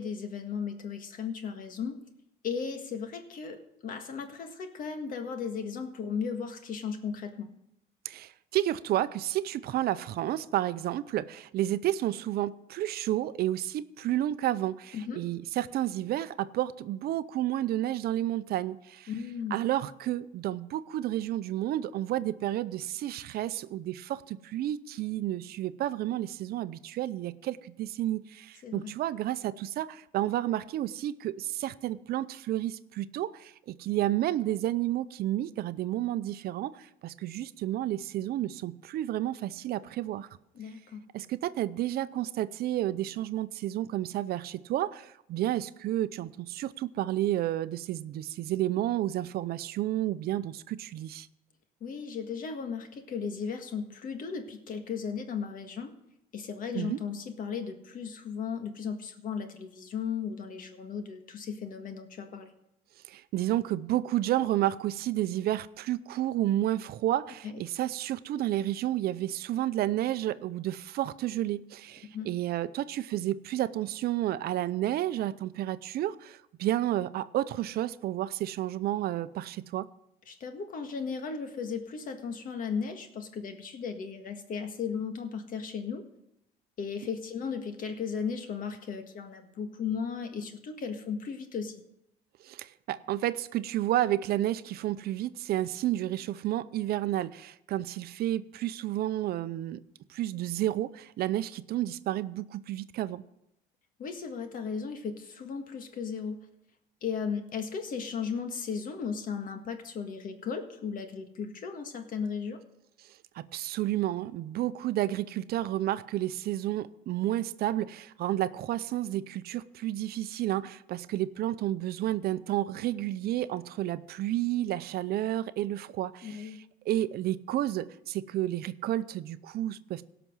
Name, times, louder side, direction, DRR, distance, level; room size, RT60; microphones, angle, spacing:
voice 1, 0.0-2.0 2.4-7.5 14.9-15.2 19.1-19.6 28.6-28.9 40.5-41.0 51.8-55.9 56.3-62.5 67.4-67.6 72.0-72.3 80.3-86.0 86.8-91.8 104.0-106.4 107.0-112.6 126.2-126.6, left 6 dB, 55° left, 7 dB, 1.6 m, -36 dB
voice 2, 8.0-19.1 19.5-40.3 41.1-51.3 56.7-57.0 63.1-79.9 92.4-99.8 100.1-103.2 113.3-126.5 126.9-130.0, right 13 dB, 65° right, 14 dB, 0.6 m, -31 dB
17.0 x 6.0 x 6.2 m, 0.81 s
cardioid pair, 110°, 17 cm